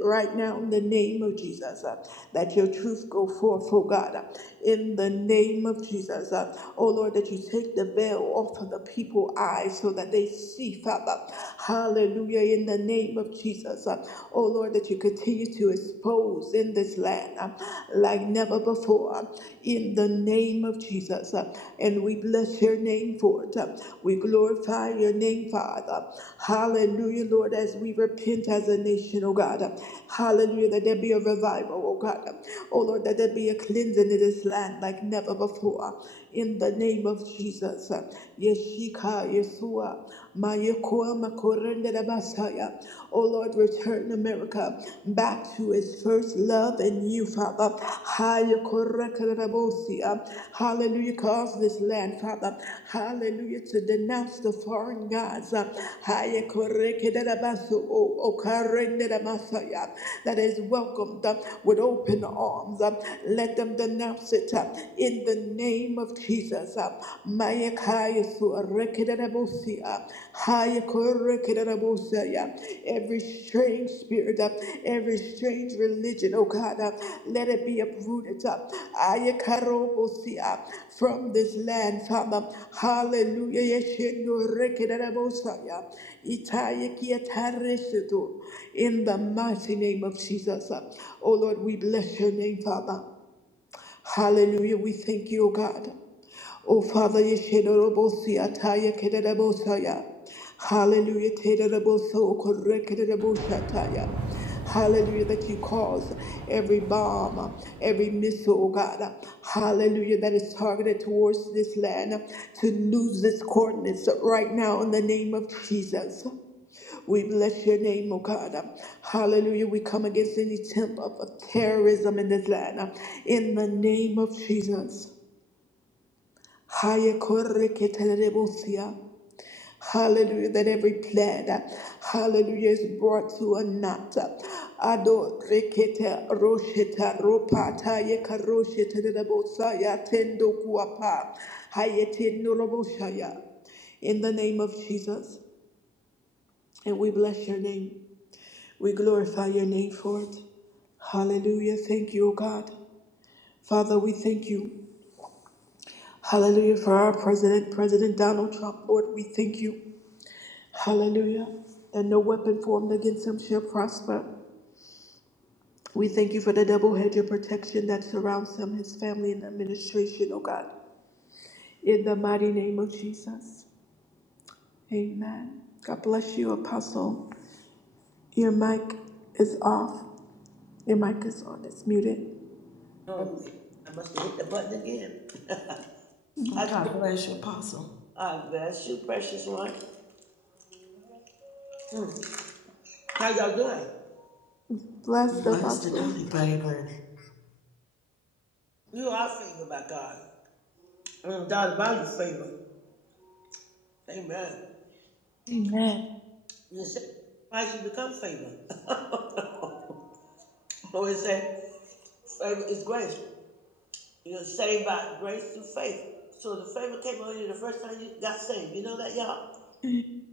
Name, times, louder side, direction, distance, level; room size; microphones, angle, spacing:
voice 1, 0.0-1.9 2.3-4.2 4.6-6.4 6.8-8.5 9.1-10.3 10.6-14.0 14.3-14.7 15.3-15.8 16.0-19.2 19.7-21.4 21.8-23.7 24.0-26.0 26.4-29.7 30.1-32.2 32.5-35.9 36.3-38.0 38.4-39.9 40.4-42.7 43.1-44.7 45.1-61.4 61.6-64.6 65.0-70.0 70.3-73.2 73.5-80.6 81.0-82.4 82.8-85.8 86.3-88.3 88.7-90.8 91.2-93.0 94.1-95.7 96.7-100.0 100.6-104.1 104.7-106.0 106.5-107.5 107.8-109.1 109.5-116.1 117.1-118.6 119.0-121.1 121.5-124.9 126.7-128.9 129.8-141.2 141.7-143.3 144.0-145.2 146.9-147.9 148.8-150.2 151.0-152.6 153.7-154.7 156.2-159.7 160.7-161.5 161.9-164.2 166.0-170.6 171.8-173.4 174.9-175.5 176.0-177.2 178.4-178.8 179.4-179.9 180.9-181.1 181.9-182.2 186.4-186.6 195.1-196.1 205.5-206.0 219.8-220.0, left 2 dB, 10° left, 0.8 m, -25 dB
sound 1, 103.2-108.2, right 2 dB, 65° right, 3.8 m, -35 dB
voice 2, 183.1-183.5 183.8-185.8 186.5-186.7 188.2-189.8 190.7-192.6 192.8-193.9 194.2-194.3 198.9-200.2 200.8-202.5 203.2-203.6 204.1-204.6 205.5-205.6 206.7-207.0 207.5-210.2 210.8-211.8 212.2-213.2 213.9-219.4, right 1 dB, 5° right, 1.5 m, -33 dB
voice 3, 186.5-187.9 195.3-196.9, left 7 dB, 85° left, 1.0 m, -30 dB
12.0 x 4.4 x 5.8 m
cardioid pair, 90°, 30 cm